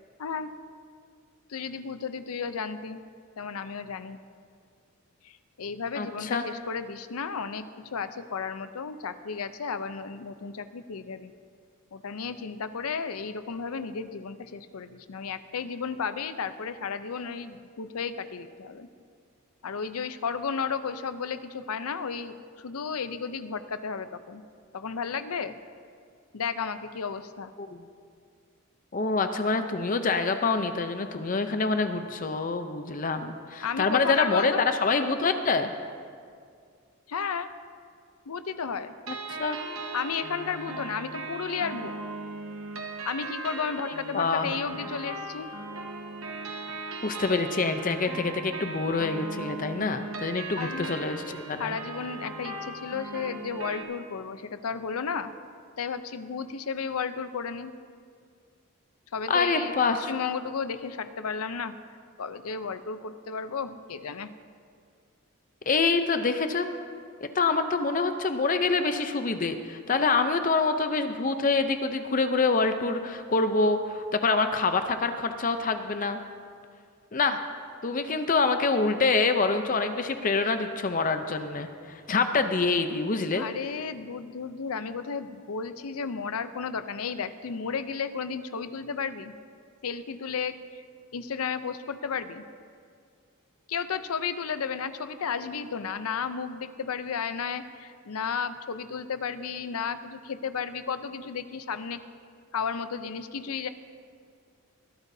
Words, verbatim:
হ্যাঁ, তুই যদি ভূত হতি তুইও জানতি, তেমন আমিও জানি। এইভাবে জীবনটা শেষ করে দিস না, অনেক কিছু আছে করার মতো। চাকরি গেছে, আবার নতুন চাকরি পেয়ে যাবি, ওটা নিয়ে চিন্তা করে এইরকম ভাবে নিজের জীবনটা শেষ করে দিস না। ওই একটাই জীবন পাবি, তারপরে সারা জীবন ওই ভূত হয়েই কাটিয়ে দিতে হবে। আর ওই যে ওই স্বর্গ নরক ওইসব বলে কিছু হয় না, ওই শুধু এদিক ওদিক ভটকাতে হবে, তখন তখন ভাল লাগবে। দেখ আমাকে কি অবস্থা। ও আচ্ছা, মানে তুমিও জায়গা পাওনি তাই জন্য তুমিও এখানে মানে ঘুরছো, ও, বুঝলাম। আমি তার মানে যারা কোথাকার মরে বলতো? তারা সবাই ভূত হয়ে যায়? হ্যাঁ, ভূতই তো হয়। আচ্ছা, আমি এখানকার ভূত না, আমি তো পুরুলিয়ার ভূত। আমি কি করবো, আমি ভটকাতে ভটকাতে এই অবধি চলে এসেছি। বুঝতে পেরেছি, এক জায়গায় থেকে থেকে একটু বোর হয়ে গেছিলে তাই না, তাই জন্য একটু ঘুরতে চলে এসেছি এখানে। সারা জীবন একটা ইচ্ছে ছিল সে যে ওয়ার্ল্ড ট্যুর করবো, সেটা তো আর হলো না, তাই ভাবছি ভূত হিসেবেই ওয়ার্ল্ড ট্যুর করে নি। সবে তো আরে এই বাস, পশ্চিমবঙ্গটুকু দেখে সারতে পারলাম না, কবে যে ওয়ার্ল্ড ট্যুর করতে পারবো কে জানে। এই তো দেখেছো, এটা আমার তো মনে হচ্ছে মরে গেলে বেশি সুবিধে। তাহলে আমিও তোমার মতো বেশ ভূত হয়ে এদিক ওদিক ঘুরে ঘুরে ওয়ার্ল্ড ট্যুর করবো, তারপর আমার খাবার থাকার খরচাও থাকবে না। না, তুমি কিন্তু আমাকে উল্টে বরঞ্চ অনেক বেশি প্রেরণা দিচ্ছ মরার জন্যে। ঝাঁপটা দিয়েই দিই, বুঝলে। আরে দূর দূর দূর, আমি কোথায় বলছি যে মরার কোনো দরকার নেই। দেখ, তুই মরে গেলে কোনোদিন ছবি তুলতে পারবি, সেলফি তুলে ইনস্টাগ্রামে পোস্ট করতে পারবি? কেউ তো ছবি তুলে দেবে না, ছবিতে আসবি তো না, না মুখ দেখতে পারবি আয়নায়, না ছবি তুলতে পারবি, না কিছু খেতে পারবি। কত কিছু দেখি সামনে খাওয়ার মতো জিনিস, কিছুই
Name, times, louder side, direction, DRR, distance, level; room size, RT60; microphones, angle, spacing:
voice 1, 0.2-0.5 1.5-3.0 3.4-4.2 5.2-7.6 7.9-11.3 11.9-18.9 19.6-24.4 24.7-25.5 26.3-27.5 33.6-34.7 37.1-37.5 38.3-38.9 39.9-41.9 43.0-45.5 50.6-51.0 51.6-55.3 55.8-57.7 59.1-61.7 62.2-64.3 83.4-89.3 89.8-90.8 91.1-92.4 93.7-102.0 102.5-103.7, left 6 dB, 90° left, 11 dB, 0.6 m, -33 dB
voice 2, 6.0-6.4 27.6-27.8 28.9-35.7 39.4-39.6 44.1-44.5 47.0-51.8 59.3-60.0 65.7-66.7 67.3-76.2 77.1-77.4 77.8-83.4, left 4 dB, 40° left, 8 dB, 0.6 m, -26 dB
sound 1, 39.1-53.8, right 3 dB, 70° right, 1.4 m, -38 dB
20.5 x 13.0 x 2.7 m, 2.2 s
head